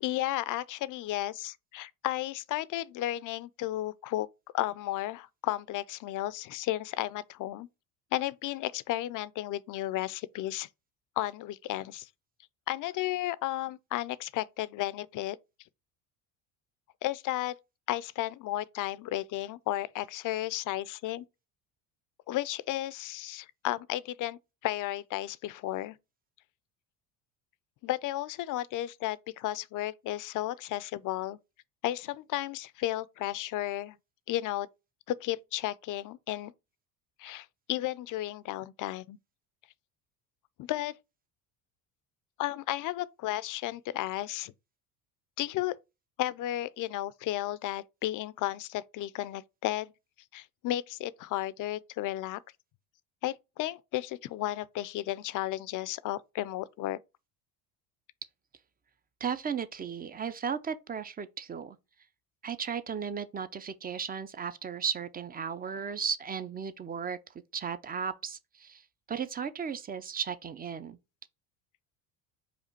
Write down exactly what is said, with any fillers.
Yeah, actually, yes. I started learning to cook uh, more complex meals since I'm at home, and I've been experimenting with new recipes on weekends. Another um, unexpected benefit is that I spend more time reading or exercising, which is um, I didn't prioritize before. But I also noticed that because work is so accessible, I sometimes feel pressure, you know, to keep checking in even during downtime. But um, I have a question to ask. Do you ever, you know, feel that being constantly connected makes it harder to relax? I think this is one of the hidden challenges of remote work. Definitely. I felt that pressure too. I try to limit notifications after certain hours and mute work with chat apps, but it's hard to resist checking in.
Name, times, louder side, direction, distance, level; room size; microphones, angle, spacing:
voice 1, 0.0-4.3 4.5-7.7 8.1-10.7 11.2-12.1 12.7-15.4 17.0-17.5 17.9-21.3 22.3-26.0 27.8-31.4 31.8-34.0 34.3-34.7 35.1-36.5 37.2-39.2 40.6-40.9 42.4-44.5 45.4-45.7 46.2-49.9 50.3-52.4 53.2-57.0, left 15 dB, 45° left, 0.5 m, -33 dB
voice 2, 59.2-61.8 62.4-67.2 67.5-71.0, right 7 dB, 20° right, 0.4 m, -35 dB
5.0 x 2.4 x 4.4 m
hypercardioid pair, 80°, 46 cm